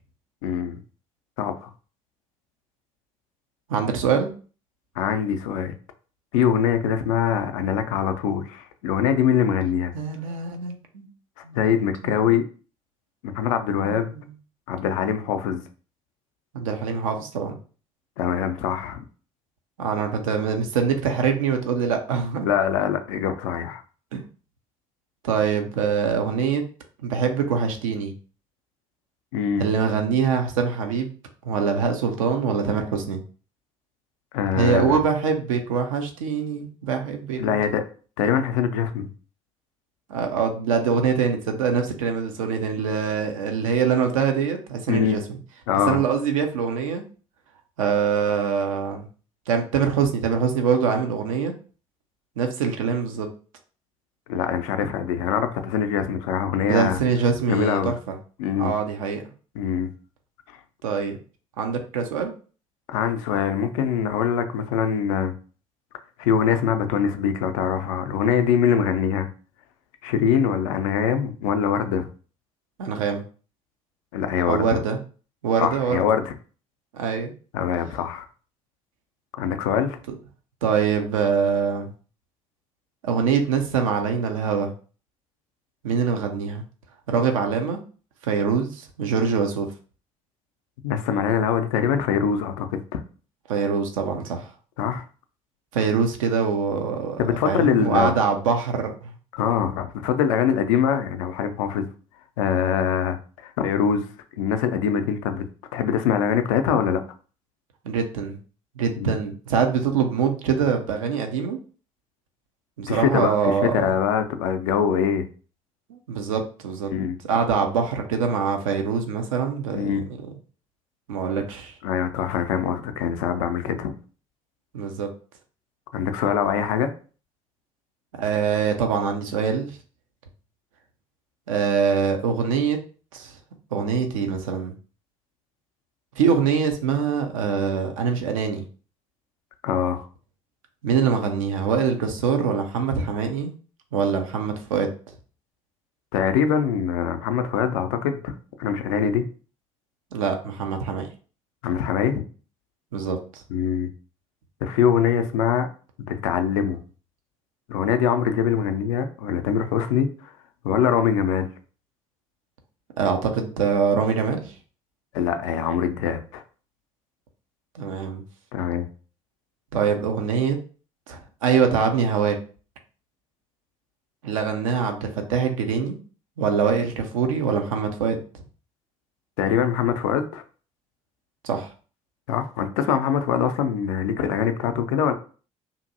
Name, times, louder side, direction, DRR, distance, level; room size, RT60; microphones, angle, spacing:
voice 1, 0.4-0.8 1.4-1.7 5.0-5.7 6.3-9.9 11.6-12.4 13.2-14.1 14.7-15.6 18.2-19.0 22.4-23.8 29.3-29.7 34.3-35.0 37.4-37.8 38.2-39.1 44.9-45.2 45.7-46.0 54.3-57.0 57.5-57.9 58.4-58.7 59.5-59.9 62.9-65.3 66.2-69.3 70.0-72.1 74.1-74.8 75.6-76.3 77.5-78.3 79.4-80.0 90.8-93.0 94.8-95.0 97.2-98.2 99.3-101.9 102.4-104.1 104.4-105.4 105.7-107.0 109.0-109.2 112.9-115.3 116.9-117.2 119.7-120.0 121.8-123.9 125.9-126.9 139.6-140.1 146.1-148.3 148.6-149.2 151.6-152.2 153.5-153.9 154.6-155.7 156.1-156.8 157.7-160.1 160.6-161.5 165.1-166.4 168.5-168.9 179.4-180.4 182.3-185.1, left 8 dB, 70° left, 8 dB, 0.4 m, -23 dB
voice 2, 3.7-4.3 9.9-11.1 11.4-11.7 12.0-12.4 13.8-14.3 15.1-15.2 16.5-17.6 19.8-22.5 24.1-24.2 25.2-26.6 27.0-28.1 29.6-31.1 31.4-33.2 34.5-37.6 40.1-45.2 45.9-47.0 47.8-49.1 49.5-51.5 52.4-53.3 56.6-58.0 58.6-59.2 60.8-61.2 61.6-62.3 72.8-73.2 74.5-75.0 75.4-76.0 76.9-77.3 80.6-81.9 83.0-84.7 85.8-86.6 87.1-87.8 88.2-89.7 93.5-94.5 95.7-98.9 107.8-108.4 108.8-111.6 112.8-113.9 115.9-116.9 117.3-120.0 121.1-121.7 124.7-125.1 128.1-129.7 131.5-132.8 133.1-133.3 133.7-134.7 136.2-138.6 140.8-143.5 143.9-144.9 150.1-151.1 152.9-153.4 163.0-164.5 167.7-168.2 169.7-170.6 171.1-172.4 174.2-176.0 176.4-178.2 181.4-181.7, right 6 dB, 75° right, 5 dB, 0.5 m, -24 dB
2.6 x 2.5 x 2.7 m, 0.38 s
figure-of-eight pair, 50°, 17 cm